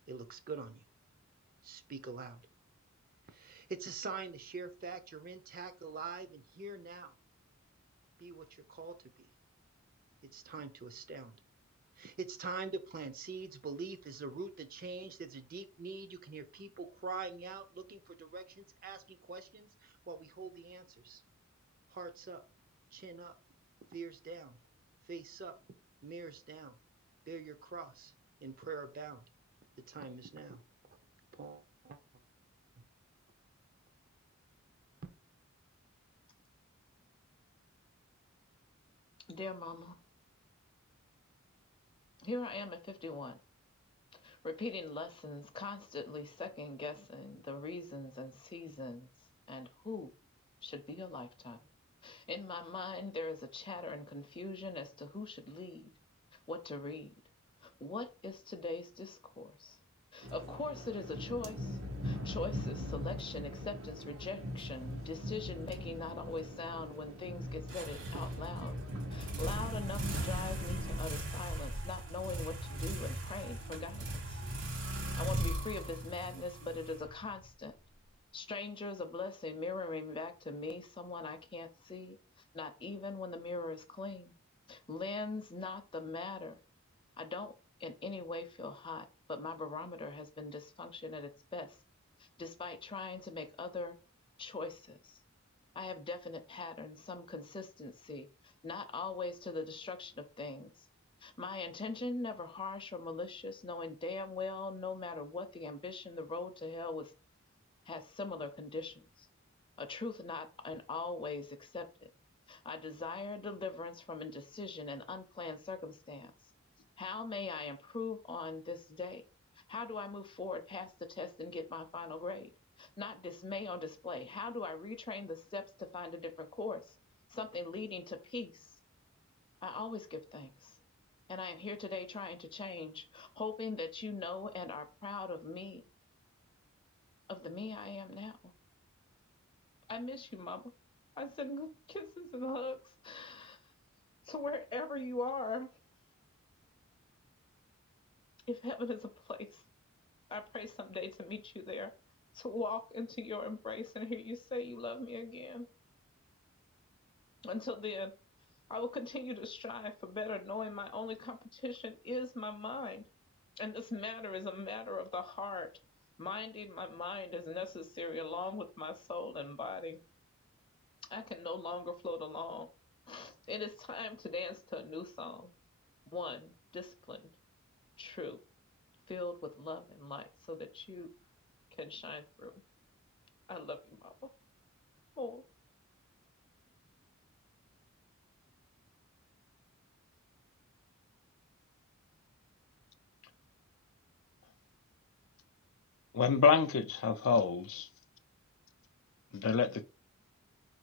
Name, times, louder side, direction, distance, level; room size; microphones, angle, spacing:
voice 1, 0.1-0.8 1.6-2.4 3.3-7.2 8.2-9.3 10.3-11.4 12.0-21.2 21.9-22.4 22.9-23.3 23.9-24.6 25.0-25.5 26.0-26.8 27.3-28.1 28.4-29.3 29.9-30.6 31.3-32.0 32.8-32.9, right 4 dB, 45° right, 0.5 m, -45 dB
voice 2, 39.3-40.0 42.2-43.4 44.1-49.1 49.5-50.1 50.6-51.7 52.0-55.9 56.5-57.1 57.6-59.8 60.1-68.7 69.1-74.4 75.2-77.7 78.3-82.2 82.5-84.3 84.7-86.5 87.2-87.5 87.8-91.8 92.2-94.0 94.4-95.2 95.7-100.7 101.2-107.1 107.9-109.3 109.8-112.1 112.5-116.3 117.0-119.2 119.6-122.5 122.8-127.0 127.3-128.7 129.6-130.8 131.3-135.8 137.3-138.5 139.9-140.6 141.2-143.6 144.2-145.7 148.5-149.6 150.3-151.9 152.3-155.7 157.4-158.1 158.7-163.0 163.6-165.7 166.2-170.0 171.1-172.7 173.1-175.5 176.1-177.3 178.0-178.4 179.1-181.1 181.8-182.6 183.5-184.1 185.2-185.4, left 3 dB, 25° left, 0.5 m, -41 dB
sound 1, 60.2-71.0, left 1 dB, 90° right, 1.1 m, -41 dB
sound 2, 67.7-77.5, right 1 dB, 65° right, 1.2 m, -39 dB
voice 3, 196.1-197.9 199.3-199.8, left 5 dB, 80° left, 0.4 m, -27 dB
4.3 x 2.6 x 4.5 m
head